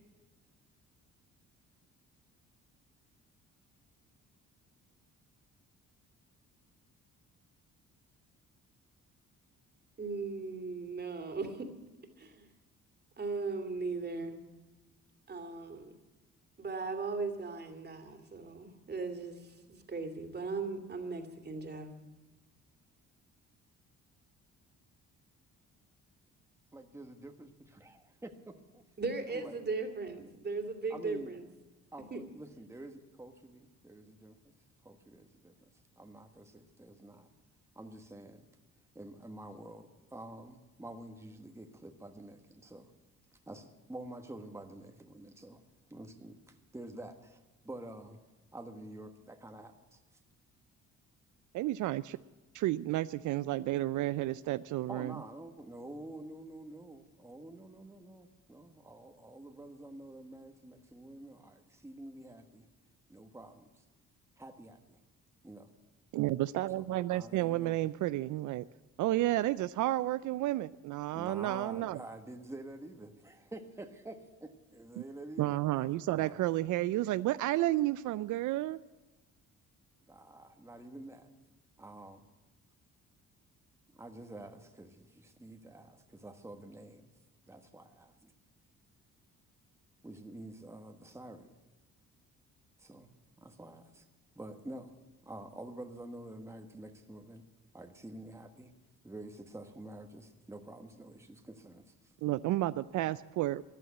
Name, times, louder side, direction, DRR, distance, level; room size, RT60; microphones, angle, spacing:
voice 1, 10.0-11.7 12.2-12.5 13.2-14.4 15.3-15.9 16.6-21.9 29.0-31.5 32.1-32.2, right 4 dB, 35° right, 6 dB, 2.7 m, -38 dB
voice 2, 26.7-28.8 29.3-29.6 30.9-31.3 31.9-34.4 34.8-35.5 36.0-37.3 37.7-38.5 38.9-42.9 43.5-45.6 45.9-48.2 48.5-50.0 54.9-62.6 63.1-63.8 64.4-65.0 65.4-65.7 66.7-67.8 71.1-75.6 76.1-76.4 80.1-81.3 81.8-82.2 83.9-87.1 87.5-88.3 90.0-91.5 92.8-93.1 93.4-94.0 94.3-94.9 95.2-97.4 97.7-98.7 99.0-102.1, right 1 dB, 10° right, 5 dB, 1.4 m, -48 dB
voice 3, 51.5-52.2 52.5-55.1 66.1-68.6 69.0-72.0 75.4-78.8 102.2-103.6, right 15 dB, 80° right, 15 dB, 0.5 m, -31 dB
15.0 x 11.0 x 8.3 m, 1.2 s
cardioid pair, 90°, 30 cm